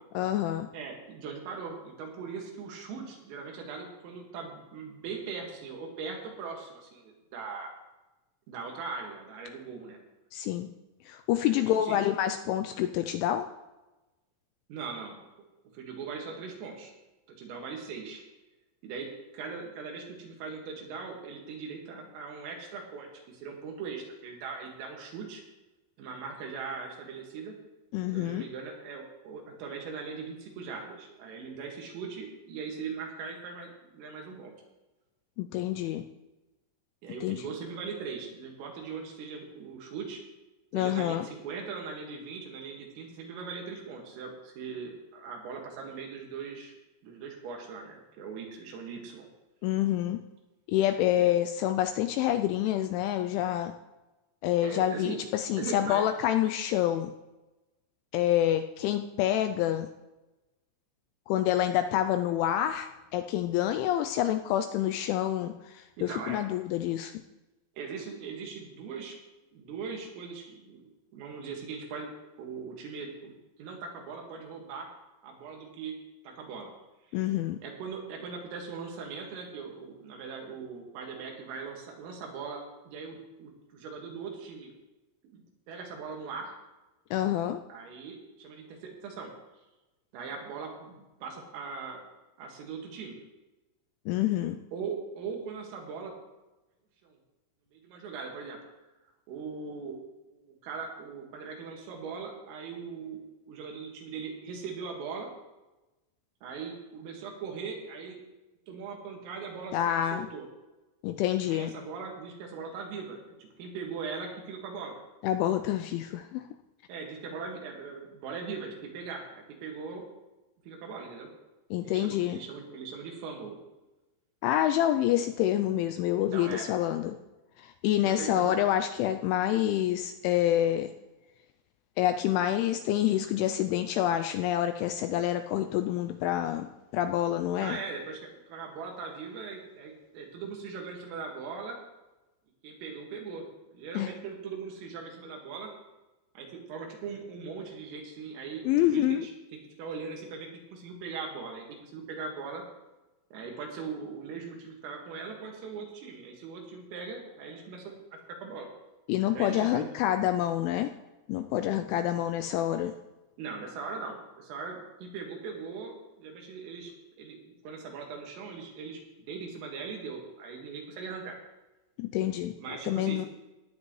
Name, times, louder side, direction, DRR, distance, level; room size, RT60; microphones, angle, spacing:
voice 1, 0.1-0.7 10.3-10.7 11.1-13.5 27.9-28.5 35.4-36.1 37.2-37.4 40.7-41.2 49.6-50.2 50.7-53.7 54.4-57.1 58.1-59.9 61.3-67.1 77.1-77.6 87.1-87.6 94.1-94.6 109.7-110.3 111.0-111.7 115.2-116.5 121.7-122.4 124.4-127.2 127.6-130.9 132.0-137.8 144.0-144.1 148.7-149.2 159.1-160.9 161.3-162.9 172.0-172.6 172.9-173.3, left 12 dB, 85° left, 8 dB, 2.7 m, -27 dB
voice 2, 0.7-7.7 8.5-10.0 11.4-12.0 14.7-15.2 15.7-16.9 17.4-18.3 18.8-19.1 19.3-25.4 26.0-27.5 28.1-34.5 37.0-40.2 40.7-46.8 47.0-49.3 51.2-51.3 54.6-55.2 55.6-56.0 66.0-66.4 67.8-69.2 69.5-72.1 72.4-73.3 73.6-74.9 75.2-75.9 76.2-76.7 77.1-77.2 77.6-84.7 85.3-86.5 87.3-87.4 87.7-89.3 90.1-92.0 92.4-93.2 94.7-96.1 97.0-97.2 97.7-98.6 99.3-100.0 100.3-103.2 103.5-105.3 106.4-108.2 108.7-109.8 110.1-110.5 111.5-115.0 116.9-120.0 120.7-121.3 121.8-123.6 126.0-126.7 128.0-128.5 129.5-129.6 137.6-141.8 142.6-143.5 143.7-145.7 146.4-149.3 149.8-152.6 153.3-157.9 158.4-158.7 159.3-159.9 163.4-166.9 167.2-169.0 169.3-171.4 172.6-173.3, right 5 dB, 80° right, 1 dB, 4.5 m, -40 dB
18.0 x 9.8 x 3.2 m, 1.1 s
omnidirectional pair, 5.8 m